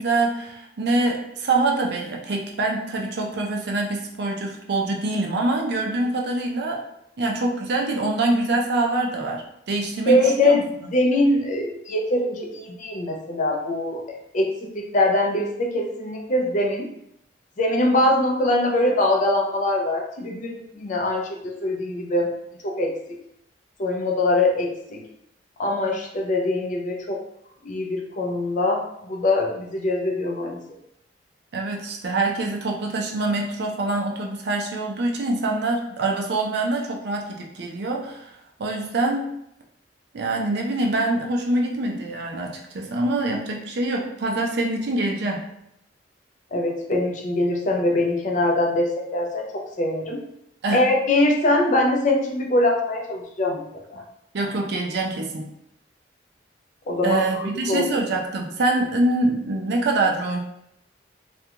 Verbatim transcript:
Ne saha da be pek ben tabii çok profesyonel bir sporcu, futbolcu değilim ama gördüğüm kadarıyla yani çok güzel değil. Ondan güzel sahalar da var. Değiştirmeyi düşünüyor Köyde musun? zemin, eee, yeterince iyi değil mesela. Bu e eksikliklerden birisi de kesinlikle zemin. Zeminin bazı noktalarında böyle dalgalanmalar var. Tribün yine aynı şekilde söylediğin gibi çok eksik. Soyunma odaları eksik. Ama işte dediğin gibi çok iyi bir konumda. Bu da bizi cezbediyor maalesef. Evet, işte herkese toplu taşıma, metro falan, otobüs her şey olduğu için insanlar, arabası olmayanlar çok rahat gidip geliyor. O yüzden yani ne bileyim ben hoşuma gitmedi yani açıkçası ama yapacak bir şey yok. Pazar senin için geleceğim. Evet, benim için gelirsen ve beni kenardan desteklersen çok sevinirim. Eğer gelirsen ben de senin için bir gol atmaya çalışacağım mutlaka. Yok yok geleceğim kesin. O zaman Ee, bir de şey soracaktım. Sen ın, ne kadar rol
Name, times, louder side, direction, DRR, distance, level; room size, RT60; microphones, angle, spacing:
voice 1, 0.0-6.8 7.2-10.6 31.5-38.3 38.6-39.2 40.1-45.4 50.6-50.8 54.3-55.5 57.0-60.4, right 2 dB, 65° right, 1 dB, 0.4 m, -25 dB
voice 2, 10.1-16.9 17.6-22.3 22.6-23.2 23.8-25.0 25.6-27.2 27.6-30.6 46.5-50.2 50.7-54.0 56.9-58.0, left 1 dB, 45° left, 1 dB, 0.4 m, -23 dB
2.4 x 2.2 x 2.8 m, 0.78 s
head